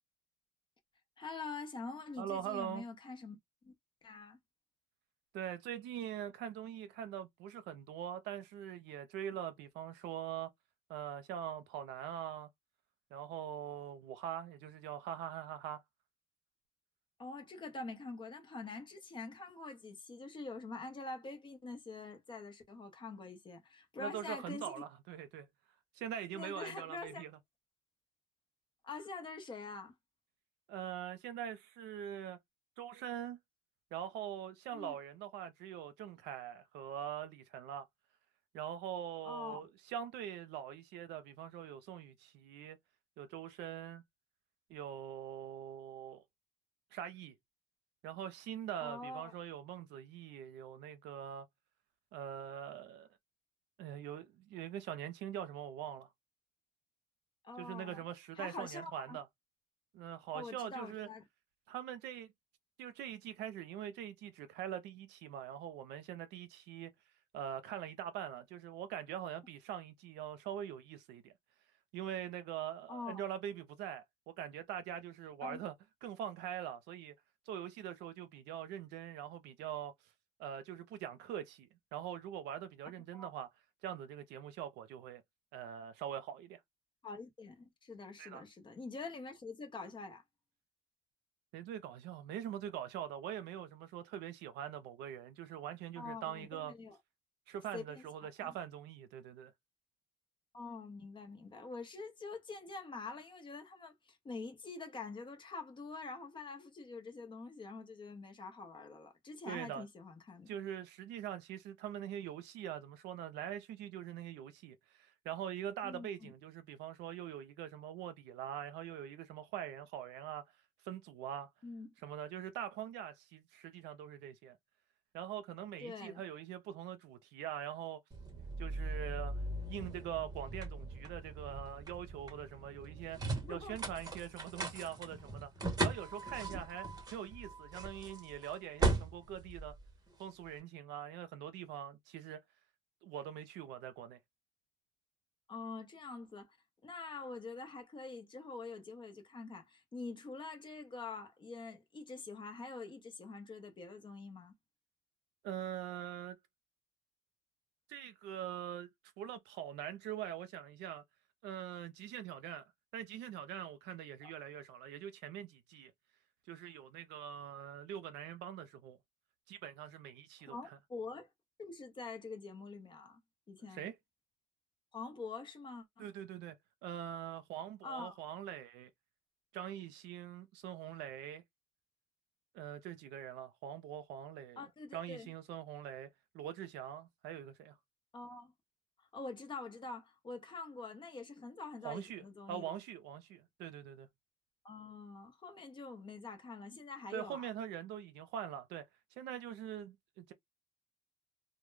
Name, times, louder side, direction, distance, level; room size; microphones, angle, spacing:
voice 1, 1.2-3.4 3.6-3.7 4.0-4.4 17.2-24.8 26.3-27.2 28.8-29.9 34.7-35.0 39.2-39.6 48.8-49.3 57.4-58.0 58.3-59.2 60.3-61.2 72.9-73.2 75.4-75.6 83.1-83.3 87.0-90.2 96.0-97.0 97.7-98.0 98.4-98.5 100.5-110.5 115.8-116.3 121.6-121.9 125.8-126.2 133.3-133.8 145.5-146.6 146.8-154.5 164.2-164.3 170.5-171.3 171.6-173.2 173.5-173.9 174.9-176.1 177.8-178.2 184.6-185.3 188.1-188.5 189.1-192.7 194.6-197.5, left 3 dB, 30° left, 0.8 m, -46 dB
voice 2, 2.2-2.8 5.3-10.5 10.9-12.5 13.1-15.8 24.0-25.5 25.9-27.3 30.7-32.4 32.8-33.4 33.9-37.9 38.5-42.8 43.2-44.0 44.7-46.2 46.9-47.3 48.0-51.5 52.1-53.1 53.8-56.1 57.6-59.3 59.9-61.1 61.7-62.3 62.8-66.9 67.3-71.3 71.9-74.0 74.4-75.7 76.0-77.1 77.5-79.9 80.4-83.5 83.8-85.2 85.5-86.6 88.2-88.4 91.5-96.7 97.5-99.5 109.5-109.9 110.5-120.4 120.8-121.5 122.0-124.6 125.1-128.0 128.6-129.4 129.7-133.2 133.5-135.5 135.8-139.7 140.2-142.4 143.0-144.2 155.4-156.4 157.9-158.9 159.2-161.0 161.4-165.9 166.5-169.0 169.5-170.8 173.7-173.9 176.0-176.6 176.8-178.9 179.5-181.4 182.5-184.6 184.9-186.1 186.3-187.7 191.8-192.2 192.5-194.1 197.1-198.8 199.2-200.3, right 10 dB, 90° right, 0.6 m, -43 dB
sound 1, 128.1-140.5, right 2 dB, 20° right, 0.9 m, -39 dB
2.2 x 2.1 x 3.1 m
cardioid pair, 110°, 17 cm